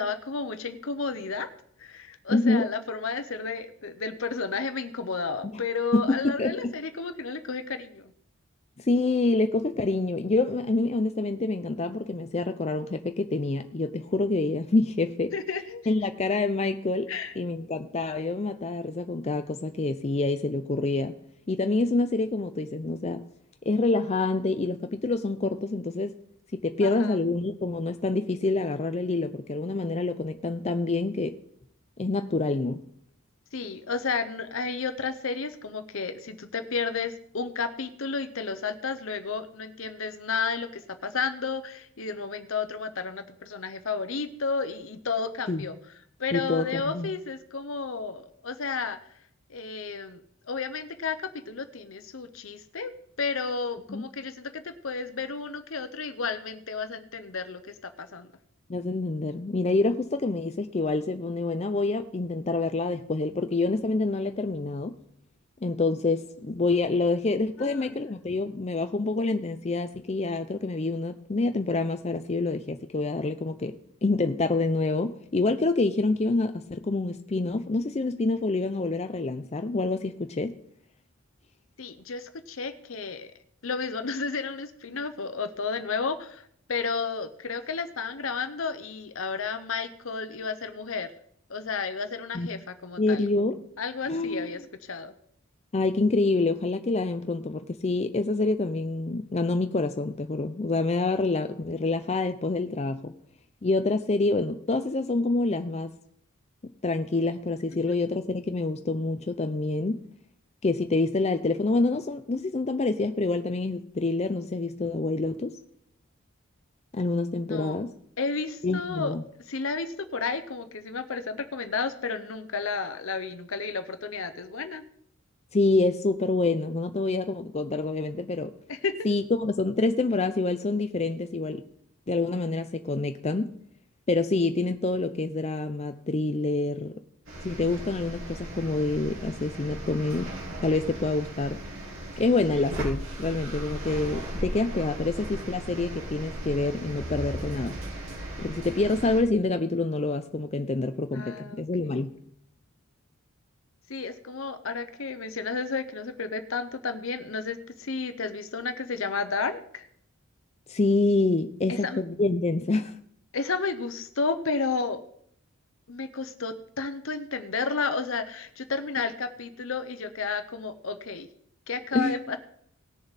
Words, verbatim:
daba como mucha incomodidad. O sea, Ujú. la forma de ser de, de- del personaje me incomodaba, pero a lo largo de la serie como que uno le coge cariño. Sí, le coges cariño. Yo, a mí honestamente me encantaba porque me hacía recordar a un jefe que tenía. Y yo te juro que veía a mi jefe en la cara de Michael y me encantaba. Yo me mataba de risa con cada cosa que decía y se le ocurría. Y también es una serie como tú dices, ¿no? O sea, es relajante y los capítulos son cortos, entonces si te pierdas Ajá. alguno, como no es tan difícil agarrarle el hilo, porque de alguna manera lo conectan tan bien que es natural, ¿no? Sí, o sea, n- hay otras series como que si tú te pierdes un capítulo y te lo saltas, luego no entiendes nada de lo que está pasando y de un momento a otro mataron a tu personaje favorito y, y todo Sí, cambió. y Pero todo The cambia. Office es como, o sea, eh, obviamente cada capítulo tiene su chiste, pero como que yo siento que te puedes ver uno que otro, igualmente vas a entender lo que está pasando. Me hace entender. Mira, y era justo que me dices que igual se pone buena, voy a intentar verla después de él, porque yo honestamente no la he terminado. Entonces, voy a, lo dejé, después de Michael, como te digo, me bajó un poco la intensidad, así que ya creo que me vi una media temporada más ahora sí y lo dejé, así que voy a darle como que intentar de nuevo. Igual creo que dijeron que iban a hacer como un spin-off, no sé si un spin-off o lo iban a volver a relanzar o algo así escuché. Sí, yo escuché que lo mismo, no sé si era un spin-off o, o todo de nuevo, pero creo que la estaban grabando y ahora Michael iba a ser mujer, o sea, iba a ser una ¿En jefa como tal. serio? Algo así había escuchado. Ay, qué increíble. Ojalá que la den pronto, porque sí, esa serie también ganó mi corazón, te juro. O sea, me daba rela- me relajada después del trabajo. Y otra serie, bueno, todas esas son como las más tranquilas, por así decirlo. Y otra serie que me gustó mucho también, que si te viste la del teléfono, bueno, no son, no sé si son tan parecidas, pero igual también es thriller. No sé si has visto The White Lotus, algunas temporadas. No, he visto, Bien, buena. sí la he visto por ahí, como que sí me aparecen recomendados, pero nunca la, la vi, nunca le di la oportunidad. ¿Es buena? Sí, es súper bueno. No te voy a como contar, obviamente, pero sí, como que son tres temporadas, igual son diferentes, igual de alguna manera se conectan. Pero sí, tienen todo lo que es drama, thriller. Si te gustan algunas cosas como de asesinato, me- tal vez te pueda gustar. Es buena la serie, realmente, como que te quedas pegada, pero esa sí es la serie que tienes que ver y no perderte nada. Porque si te pierdes algo, el siguiente capítulo no lo vas como que a entender por completo. Ah, Eso es ok. lo malo. Sí, es como, ahora que mencionas eso de que no se pierde tanto también, no sé si te has visto una que se llama Dark. Sí, esa Esa, fue bien densa. esa me gustó, pero me costó tanto entenderla. O sea, yo terminaba el capítulo y yo quedaba como, ok, ¿qué acaba de pasar?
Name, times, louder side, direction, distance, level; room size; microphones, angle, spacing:
voice 1, 0.0-1.5 1.8-8.1 15.3-15.8 17.1-17.3 26.8-27.2 33.5-45.8 46.2-49.0 49.5-50.2 50.5-51.2 51.5-52.9 53.2-58.3 67.6-68.0 81.8-83.3 83.6-86.4 86.7-91.1 91.5-93.2 93.8-94.6 94.9-95.1 107.9-108.0 117.5-117.8 118.2-119.2 119.5-124.8 128.7-129.1 151.1-152.0 153.9-159.9 161.7-162.0 163.3-165.0 165.9-171.3 171.7-172.4, left 4 dB, 65° left, 0.8 m, -32 dB
voice 2, 2.3-2.7 5.5-5.6 5.9-6.7 8.8-15.3 15.9-17.1 17.4-21.1 21.5-23.2 23.7-26.1 26.5-31.4 32.0-32.8 45.5-45.7 46.3-47.1 53.9-54.0 58.7-65.0 65.6-73.8 74.0-80.6 92.3-92.5 93.0-93.6 94.1-94.6 95.7-103.1 103.6-105.9 106.8-110.0 110.6-115.6 116.9-117.9 118.6-119.2 125.5-128.5 129.0-131.6 132.1-133.5 134.1-137.0 137.4-140.3 140.6-141.6 142.2-147.8 148.4-152.2 160.7-162.9 171.9-172.2, left 3 dB, 30° left, 0.5 m, -27 dB
sound 1, 137.3-149.2, right 1 dB, 65° right, 3.7 m, -37 dB
18.5 x 6.9 x 4.1 m
head